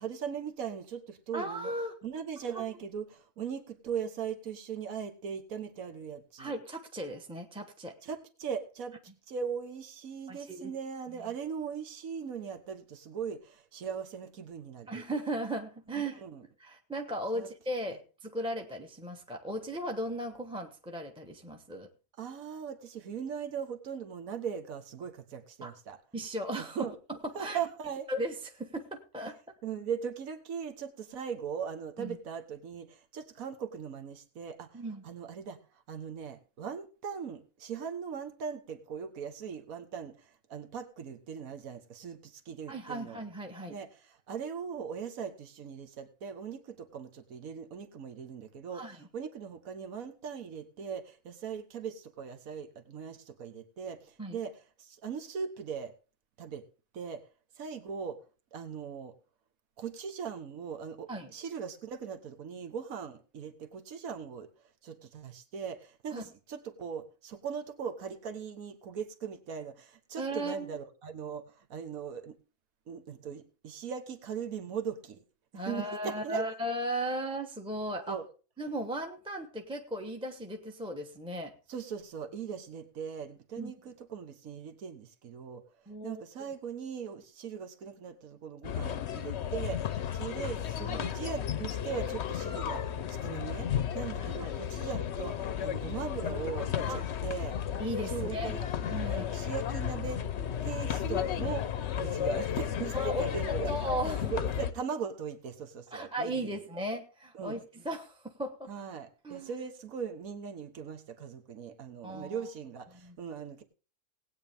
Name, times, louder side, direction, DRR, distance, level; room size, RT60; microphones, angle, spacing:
voice 1, 0.0-1.7 2.0-6.5 8.0-9.0 9.3-15.0 15.9-16.4 17.3-17.5 17.9-18.0 22.2-26.0 26.7-26.9 27.3-28.1 29.6-35.6 35.9-43.2 43.7-54.5 54.8-55.9 56.4-56.6 56.9-57.2 57.6-58.2 58.5-59.1 59.8-64.5 64.8-72.4 72.9-75.2 75.5-76.4 78.1-78.3 81.7-85.6 86.0-93.7 93.9-97.6 98.1-98.7 99.1-100.2 100.6-103.7 104.2-106.5 107.3-107.6 108.7-113.6, right 7 dB, 70° right, 6 dB, 1.7 m, -39 dB
voice 2, 1.3-1.9 2.5-2.6 6.4-7.9 10.3-10.7 14.9-16.2 16.6-21.9 25.6-25.7 26.1-26.8 27.4-27.6 28.1-29.4 32.0-32.2 34.7-35.0 42.7-43.7 48.7-49.0 54.2-54.4 61.1-61.3 66.1-66.2 70.2-70.7 75.5-78.2 78.6-81.5 83.6-83.7 85.9-86.5 90.9-91.2 94.2-94.5 96.9-97.0 97.8-98.5 98.8-99.3 102.9-103.2 103.7-104.3 105.9-108.7 109.2-109.5 112.0-112.4 112.9-113.2, right 1 dB, 5° right, 2 dB, 0.9 m, -36 dB
sound 1, 88.6-104.7, left 9 dB, 60° left, 0.9 m, -33 dB
19.0 x 9.0 x 3.5 m, 0.35 s
omnidirectional pair, 1.5 m